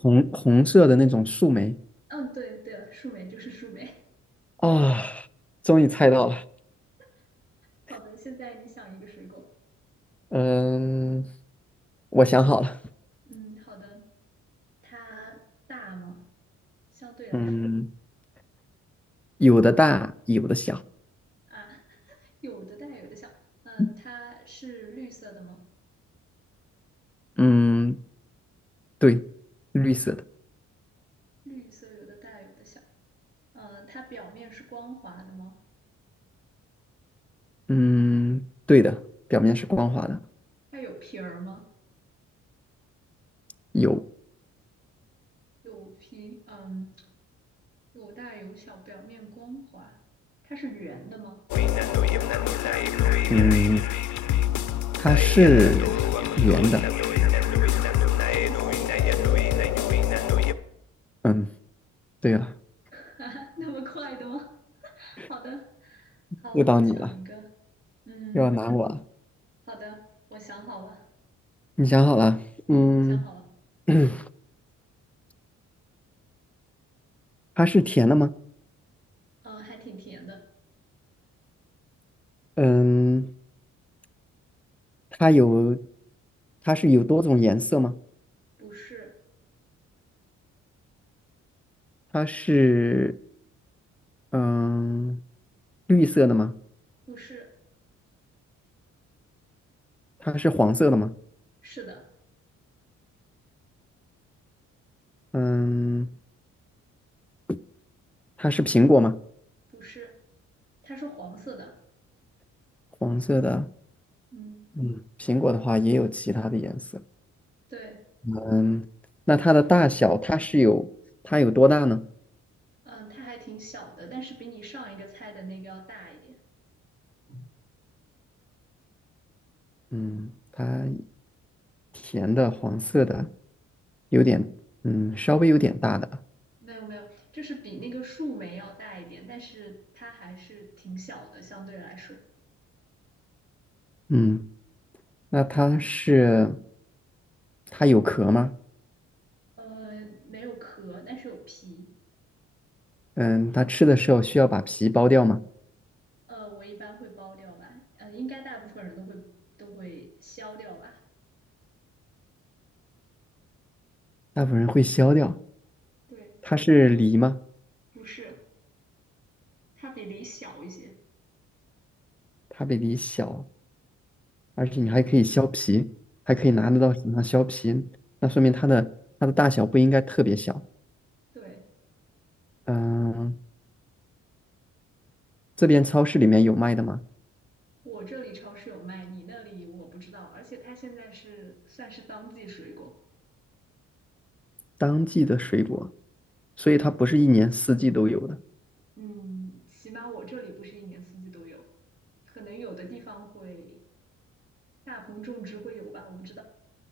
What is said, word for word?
红红色的那种树莓嗯，对对了，树莓就是树莓。啊，终于猜到了。好的，现在你想一个水果。嗯，我想好了。嗯，好的。它大吗？相对来说。嗯，有的大，有的小。啊，有的大有的小。嗯，它是绿色的吗？嗯，对，绿色的。绿色有的大有的小。呃，它表面是光滑的吗？嗯，对的，表面是光滑的。它有皮儿吗？有。有皮，嗯，有大有小，表面光滑。它是圆的吗？嗯，它是圆的。嗯，对了，那么快的吗？好的，好，又我到你了，想一个。又要嗯，难我了。好的，我想好了。你想好了？嗯，我想嗯，好了。它是甜的吗？嗯，还挺甜的。嗯，它有，它是有多种颜色吗？不是。它是嗯绿色的吗？不是。它是黄色的吗？是的。嗯，它是苹果吗？不是。它是黄色的。黄色的。嗯，嗯，苹果的话也有其他的颜色。对。嗯，那它的大小，它是有，它有多大呢？嗯，它还挺小的，但是比你上一个猜的那个要大一点。嗯，它甜的黄色的，有点，嗯，稍微有点大的。没有没有，就是比那个树莓要大一点，但是它还是挺小的，相对来说。嗯，那它是，它有壳吗？呃，没有壳，但是有皮。嗯，它吃的时候需要把皮剥掉吗？呃，我一般会剥掉吧，呃，应该大部分人都会都会削掉吧。大部分人会削掉。对。它是梨吗？不是。它比梨小一些。它比梨小，而且你还可以削皮，还可以拿得到手上削皮，那说明它的它的大小不应该特别小。对。嗯，这边超市里面有卖的吗？我这里超市有卖，你那里我不知道，而且它现在是算是当季水果。当季的水果，所以它不是一年四季都有的。嗯，起码我这里不是一年四季都有，可能有的地方会大棚种植会有吧，我不知道。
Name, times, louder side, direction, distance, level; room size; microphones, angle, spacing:
voice 1, 0.0-1.8 4.6-5.3 5.6-6.4 10.3-11.3 12.1-12.8 17.3-17.9 19.4-20.8 23.8-23.9 27.4-28.0 29.0-29.2 29.7-30.2 37.7-39.0 39.3-40.2 43.7-44.0 53.3-53.8 55.0-55.9 56.4-56.9 61.2-61.5 62.2-62.5 66.5-67.1 68.3-69.0 71.8-72.4 72.7-73.2 73.9-74.2 77.6-78.3 82.6-83.3 85.2-85.8 86.6-87.9 92.1-93.1 94.3-95.2 95.9-96.5 100.2-101.1 105.3-106.1 107.5-107.6 108.4-109.2 113.0-113.7 114.8-117.0 118.3-118.9 119.3-120.9 121.2-122.0 129.9-130.3 130.6-131.0 132.0-133.3 134.1-134.5 134.8-136.1 144.1-144.4 145.3-146.6 147.7-148.5 153.2-155.4 164.4-165.4 166.4-167.4 172.6-173.4 174.6-175.9 176.3-177.9 178.2-178.9 179.2-180.6 182.7-183.3 185.6-187.0 194.8-195.9 196.6-198.4, left 1 dB, 5° left, 0.3 m, -21 dB
voice 2, 2.1-4.0 7.0-7.2 7.9-9.5 13.3-14.1 14.8-15.4 15.7-16.2 16.9-17.7 21.5-23.3 23.6-25.6 31.5-32.8 33.5-35.6 40.7-41.7 45.6-46.9 47.9-50.0 50.4-51.4 58.4-59.4 62.9-64.5 64.8-67.5 68.1-68.6 69.7-70.0 70.3-71.1 72.7-73.5 79.4-80.4 88.6-89.1 97.1-97.5 101.6-102.1 109.7-110.2 110.8-111.8 114.3-114.7 117.7-118.0 122.8-126.4 127.3-127.4 136.6-142.2 149.6-151.9 156.3-159.3 159.6-161.0 166.1-166.4 167.9-168.4 169.8-171.0 176.5-176.7 181.3-181.6 187.8-193.0 199.0-201.7 202.3-203.8 204.9-206.4, right 3 dB, 30° right, 2.2 m, -42 dB
sound 1, 51.5-60.5, left 12 dB, 75° left, 0.7 m, -23 dB
10.0 x 6.4 x 7.0 m
cardioid pair, 90°, 30 cm